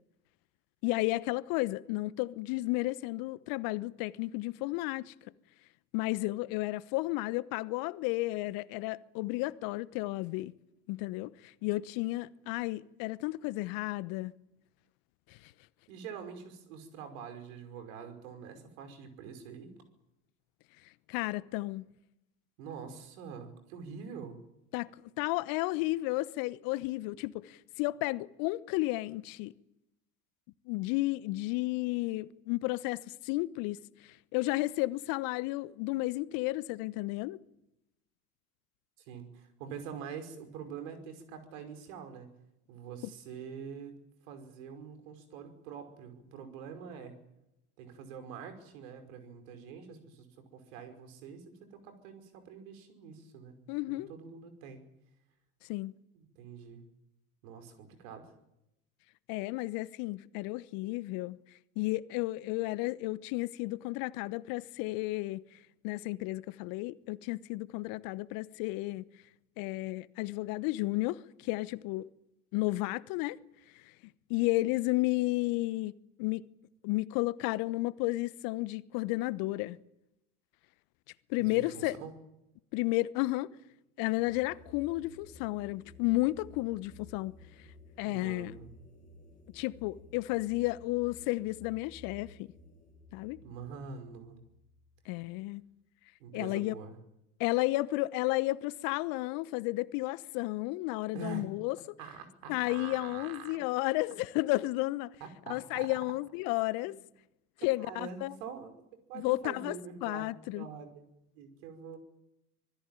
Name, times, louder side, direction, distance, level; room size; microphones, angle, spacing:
voice 1, 0.8-5.1 5.9-10.5 10.9-14.3 15.3-15.5 21.1-21.9 24.7-24.9 25.2-29.5 30.7-37.4 43.0-43.1 53.7-54.1 55.7-56.0 59.3-61.4 61.8-65.6 65.8-69.1 69.6-72.1 72.5-73.4 73.7-73.9 74.3-75.9 76.2-76.4 76.8-79.8 81.3-82.0 82.7-83.5 84.0-87.7 88.0-88.5 89.5-92.5 93.1-93.4 95.1-95.6 96.3-96.7 97.4-101.8 102.5-105.1 105.5-107.0 107.6-108.3 109.1-109.8 110.0-110.7, left 20 dB, 50° left, 1.0 m, -32 dB
voice 2, 15.9-19.7 22.6-24.4 39.1-42.3 42.7-43.9 44.3-47.2 47.8-50.3 50.5-51.4 51.7-53.5 53.9-54.8 56.1-56.8 57.4-58.3 81.4-82.1 88.0-88.7 93.4-94.4 96.2-97.0 101.1-101.5 102.0-103.6 105.2-105.9 106.8-106.9 107.6-108.7 109.1-110.3 110.5-111.0 111.4-112.0, right 6 dB, 60° right, 5.6 m, -45 dB
sound 1, 84.0-95.4, left 2 dB, 15° left, 7.5 m, -55 dB
26.0 x 20.5 x 9.2 m
figure-of-eight pair, 75°, 44 cm